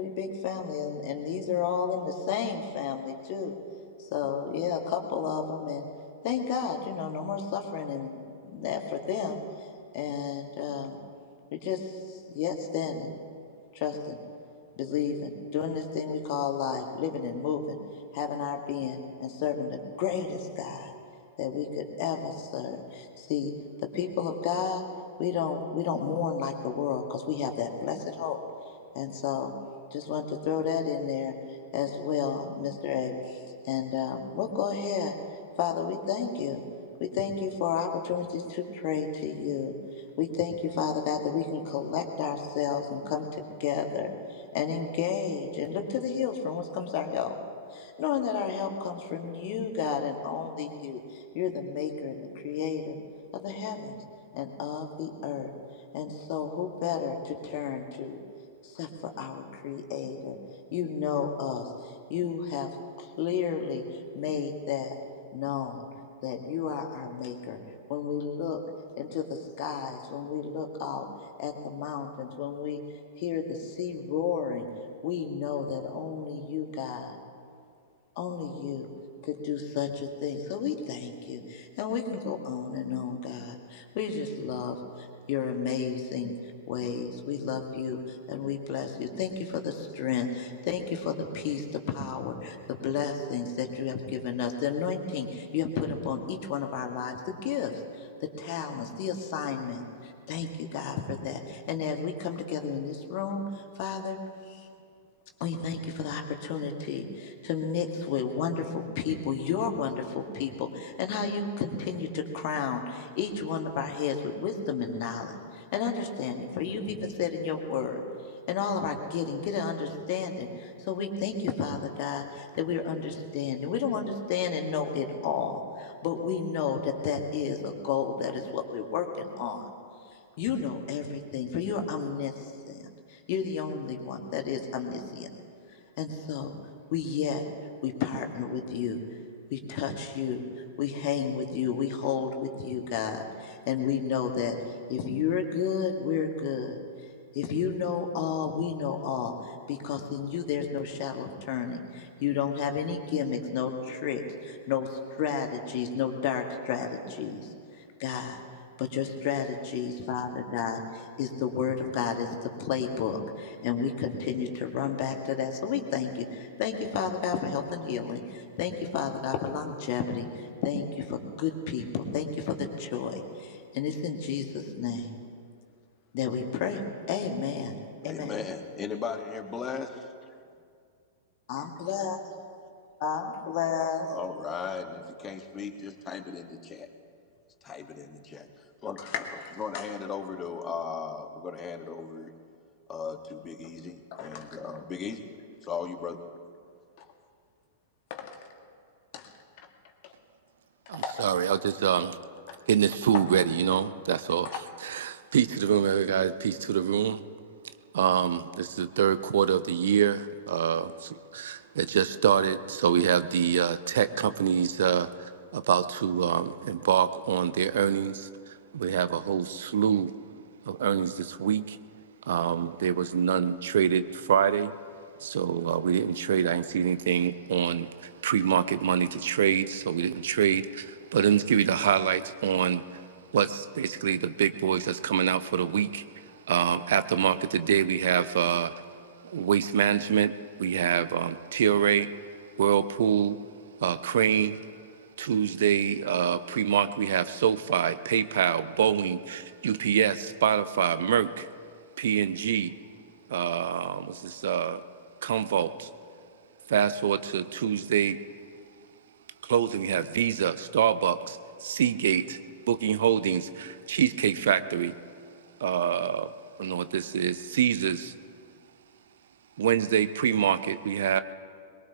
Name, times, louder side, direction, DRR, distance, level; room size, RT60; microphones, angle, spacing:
voice 1, 0.0-3.6 4.0-5.9 6.2-8.3 8.5-9.7 9.9-11.0 11.5-13.1 13.7-14.2 14.8-17.8 18.1-20.9 21.4-23.5 23.9-24.8 25.2-28.4 28.9-29.5 29.9-31.3 31.7-35.2 35.6-36.6 37.0-39.7 40.2-47.4 47.7-53.0 53.3-54.0 54.3-55.5 55.9-58.2 58.6-60.4 60.7-65.0 65.3-65.9 66.2-67.6 67.9-68.6 69.0-71.1 71.4-72.8 73.2-74.7 75.0-77.2 78.2-78.9 79.2-86.3 86.7-104.2 104.5-104.7 105.4-118.0 118.5-129.7 130.4-132.8 133.1-135.3 136.0-136.5 136.9-137.4 137.8-139.2 139.5-140.4 140.8-146.8 147.3-157.5 158.0-158.4 158.8-175.2 176.1-177.8 178.0-178.3 181.5-182.2 183.0-184.1 189.0-189.8 194.1-194.5 198.1-198.4 199.1-199.3 200.0-200.1 200.9-201.3 202.5-202.6 203.1-203.3 204.4-204.6, left 7 dB, 50° left, 4 dB, 1.8 m, -32 dB
voice 2, 178.0-180.1 184.0-186.9 187.6-189.0 189.6-192.3 192.9-195.2 195.6-196.2, left 6 dB, 25° left, 5 dB, 1.5 m, -37 dB
voice 3, 200.9-202.2 202.7-204.5 204.8-207.2 207.9-218.3 218.7-220.1 220.7-221.8 222.3-224.7 225.2-233.0 233.3-238.7 239.2-240.3 240.6-242.1 242.6-243.4 243.8-244.6 245.2-251.5 252.0-252.7 253.3-254.8 255.2-255.9 256.7-258.2 259.4-262.4 262.7-264.9 265.6-266.3 266.6-268.1 269.6-271.2, right 9 dB, 60° right, 15 dB, 0.5 m, -25 dB
22.0 x 22.0 x 2.9 m, 2.3 s
figure-of-eight pair, 100°, 0 cm